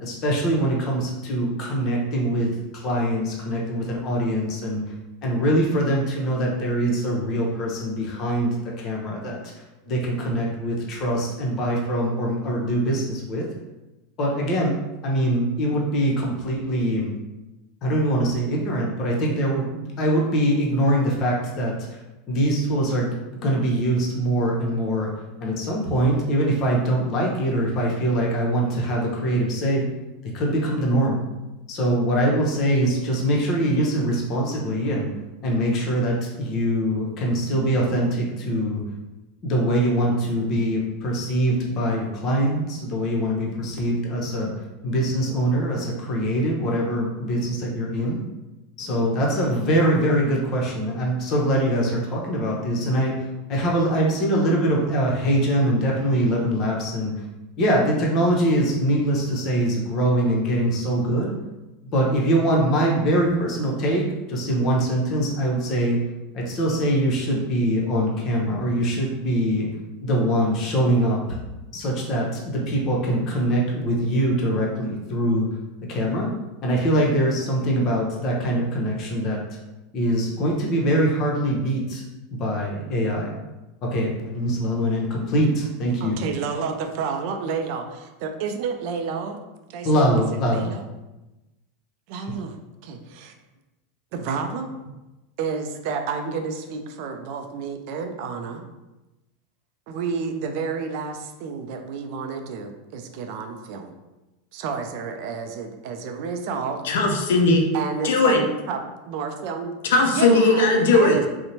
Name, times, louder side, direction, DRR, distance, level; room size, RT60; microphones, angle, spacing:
voice 1, 0.0-4.8 5.2-9.5 9.9-13.5 14.2-17.1 17.8-21.7 22.3-23.1 23.4-25.1 25.4-29.9 30.3-31.2 31.7-35.1 35.4-38.8 39.4-44.5 44.8-48.2 48.8-53.1 53.5-57.1 57.6-61.3 61.9-64.0 64.3-66.0 66.3-69.7 70.0-71.4 71.7-75.5 75.9-76.3 76.6-79.4 79.9-82.0 82.4-83.3 83.8-86.1 89.8-90.7, right 1 dB, 45° left, -2 dB, 0.8 m, -23 dB
voice 2, 86.0-89.4 89.7-90.1 90.5-90.8 92.1-92.6 92.8-93.3 94.1-94.7 95.4-98.6 99.9-103.9 104.5-106.8 107.7-108.8 109.1-109.8 110.1-110.6 110.9-111.3, right 5 dB, 60° right, 5 dB, 0.3 m, -30 dB
voice 3, 106.8-107.7 108.0-108.4 109.8-111.2, left 2 dB, 80° left, 3 dB, 0.4 m, -18 dB
2.8 x 2.1 x 2.8 m, 1.0 s
hypercardioid pair, 105°, 0 cm